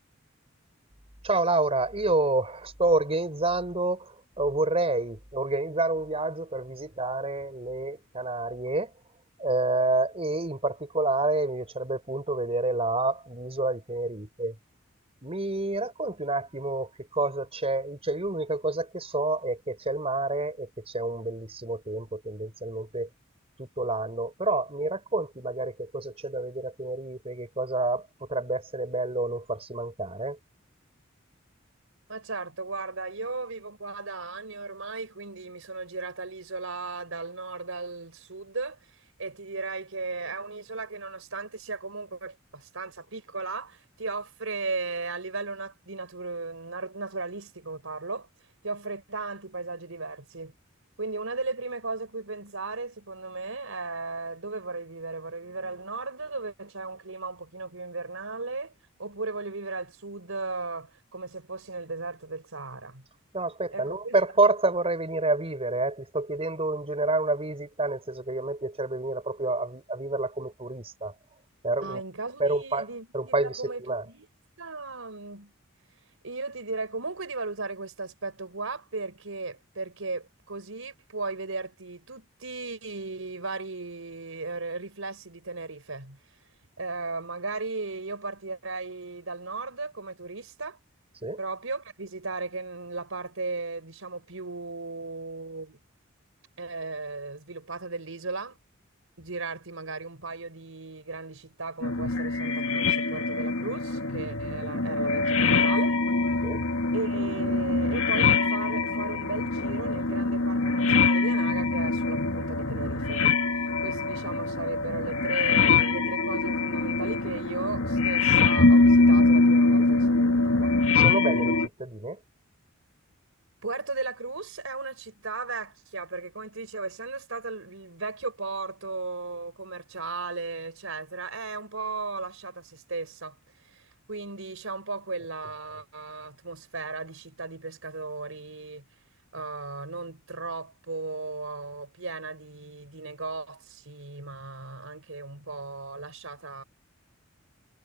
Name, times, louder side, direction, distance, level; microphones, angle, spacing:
voice 1, 1.2-8.9 9.4-14.5 15.2-23.1 23.6-30.4 63.3-71.1 71.6-72.0 72.4-72.9 73.1-74.1 91.2-91.4 106.4-106.6 121.0-122.2, right 2 dB, 30° right, 5.6 m, -28 dB
voice 2, 32.1-48.3 48.6-50.5 51.0-58.7 59.0-63.0 63.7-64.2 71.8-74.3 74.6-75.5 76.2-86.2 86.8-90.8 91.4-95.8 96.6-98.6 99.2-106.0 106.9-113.3 113.8-120.7 123.6-133.4 133.6-138.8 139.3-146.6, right 3 dB, 85° right, 4.1 m, -36 dB
sound 1, 101.8-121.7, left 3 dB, 85° left, 1.9 m, -23 dB
head